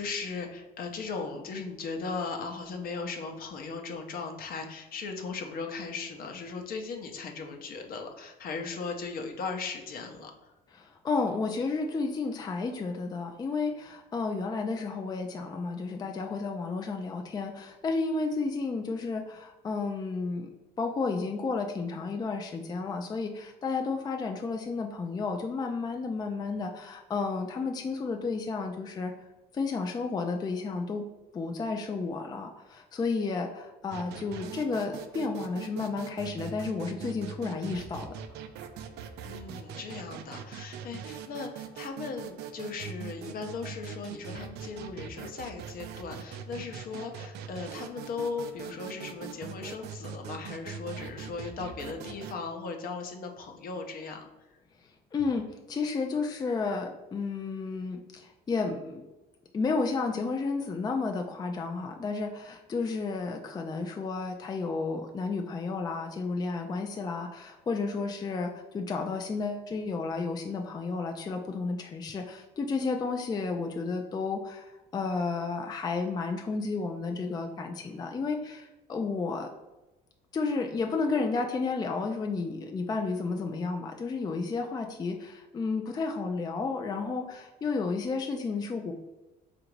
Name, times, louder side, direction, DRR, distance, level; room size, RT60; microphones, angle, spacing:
voice 1, 0.0-10.5 39.2-54.3, left 4 dB, 60° left, 4 dB, 0.7 m, -37 dB
voice 2, 10.7-20.5 20.8-29.1 29.5-31.0 31.3-38.2 54.8-59.0 59.5-79.5 80.3-88.9, left 4 dB, 25° left, 4 dB, 0.4 m, -32 dB
sound 1, 33.9-52.3, right 7 dB, 75° right, 0.4 m, -42 dB
3.8 x 2.5 x 4.5 m, 1.0 s
cardioid pair, 110°, 17 cm